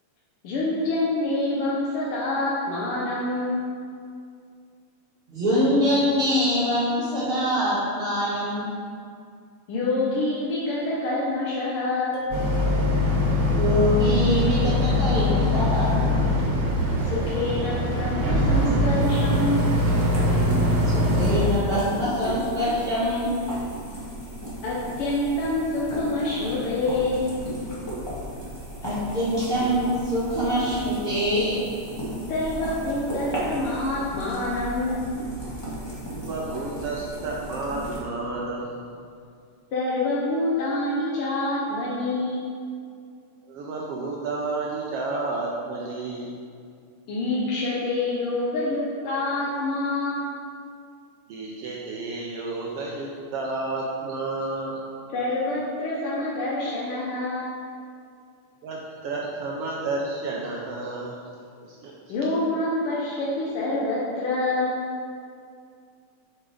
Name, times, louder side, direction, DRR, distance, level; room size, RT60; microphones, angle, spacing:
voice 1, 0.4-3.7 9.7-12.2 17.0-19.8 24.6-27.4 32.3-35.1 39.7-42.5 47.1-50.3 55.1-57.5 62.1-64.8, left 2 dB, 65° left, -6 dB, 1.5 m, -26 dB
voice 2, 5.3-8.6 13.5-15.9 20.9-23.3 28.8-31.6, equal, 25° right, -12 dB, 1.2 m, -24 dB
sound 1, 12.1-13.6, left 3 dB, 90° left, 2.7 m, -35 dB
Boat Water vehicle, 12.3-21.4, left 1 dB, 55° right, 1.7 m, -22 dB
sound 2, 19.0-38.0, right 1 dB, 15° left, 1.0 m, -35 dB
voice 3, 36.1-38.9 43.5-46.3 51.3-54.8 58.6-61.2 61.6-62.0, right 3 dB, 75° right, -2 dB, 1.4 m, -31 dB
7.3 x 4.4 x 5.0 m, 2.3 s
omnidirectional pair, 3.3 m